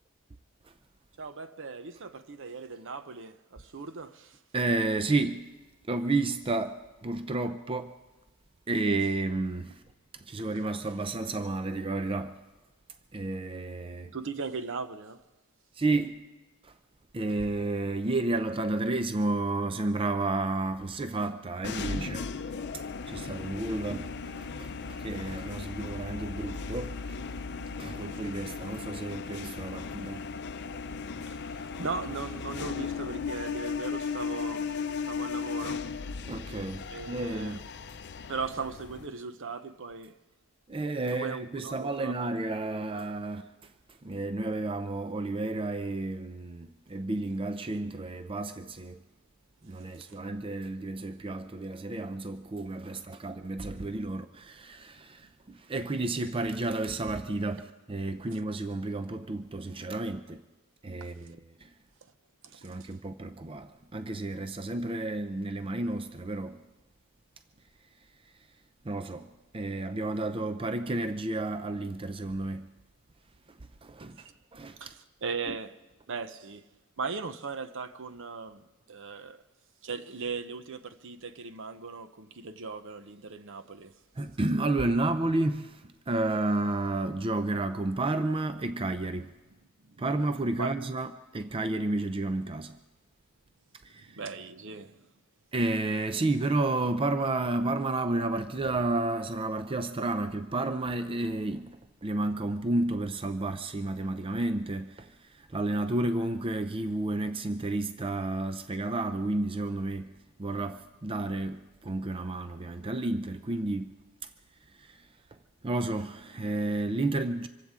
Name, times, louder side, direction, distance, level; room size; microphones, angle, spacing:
voice 1, 1.2-4.4 10.4-10.6 14.1-15.2 27.9-28.2 31.3-34.7 35.1-35.9 36.9-37.7 38.3-40.2 41.1-42.3 42.7-43.1 49.7-50.2 58.3-58.4 61.0-61.2 62.4-62.9 74.2-74.3 74.8-75.8 76.1-76.7 77.0-79.4 79.8-84.0 89.9-90.0 90.6-90.7 94.0-95.1, right 4 dB, 60° right, 0.8 m, -38 dB
voice 2, 4.5-5.5 5.9-8.0 8.7-9.8 10.1-12.4 13.1-14.1 15.8-16.2 16.6-16.7 17.1-22.3 22.7-27.2 27.8-30.2 36.3-37.6 40.7-43.5 44.0-49.0 49.6-60.4 60.8-61.7 62.5-66.6 68.8-72.7 73.8-74.3 74.5-74.9 75.5-75.6 84.2-89.3 90.0-92.8 93.8-94.2 95.5-110.1 110.4-114.0 114.8-115.1 115.6-117.5, right 2 dB, 25° right, 0.5 m, -31 dB
sound 1, 21.6-39.1, left 5 dB, 50° left, 0.6 m, -36 dB
25.5 x 15.5 x 3.7 m
head